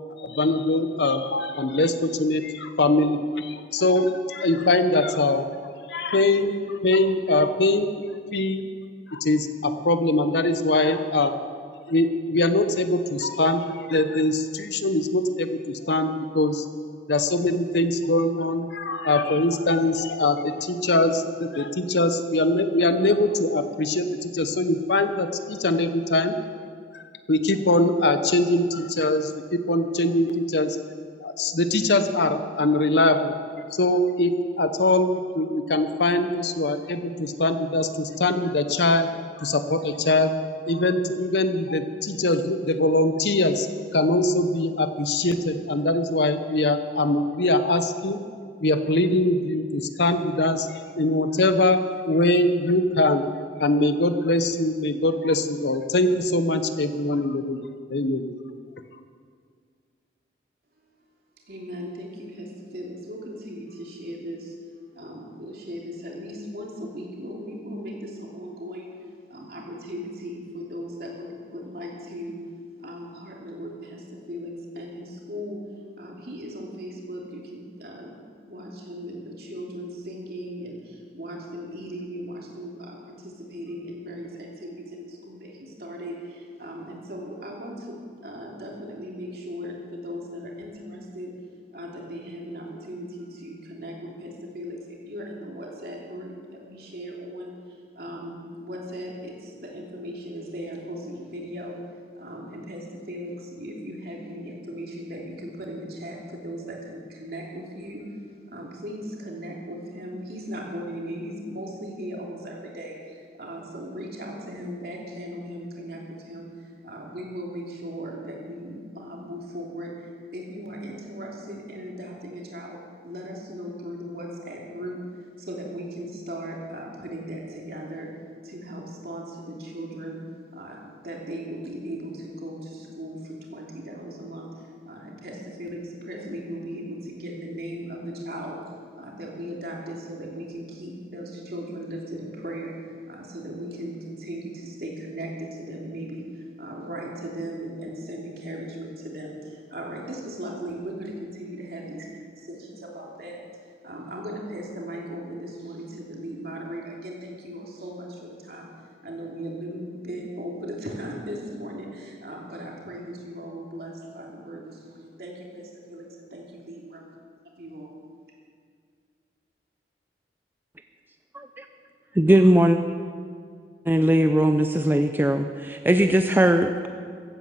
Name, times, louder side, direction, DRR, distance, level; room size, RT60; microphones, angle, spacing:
voice 1, 0.2-5.4 5.9-8.0 8.3-8.7 9.1-11.4 11.9-16.6 17.1-26.4 26.9-27.0 27.3-30.8 31.2-33.3 33.7-39.1 39.4-40.3 40.7-43.7 43.9-48.3 48.6-53.2 53.6-57.6 57.9-58.3, left 2 dB, 75° left, 10 dB, 0.9 m, -22 dB
voice 2, 61.5-64.5 64.9-72.4 72.8-75.6 76.0-78.2 78.5-91.3 91.7-97.5 97.9-101.8 102.2-125.0 125.4-128.1 128.4-130.2 130.5-138.6 139.0-152.0 152.5-153.4 153.8-158.7 159.0-167.0 167.6-168.0, equal, 55° right, -2 dB, 3.1 m, -37 dB
voice 3, 171.3-171.6 172.2-172.8 173.9-176.9, right 1 dB, 10° right, 6 dB, 0.5 m, -19 dB
15.0 x 9.6 x 7.8 m, 2.1 s
head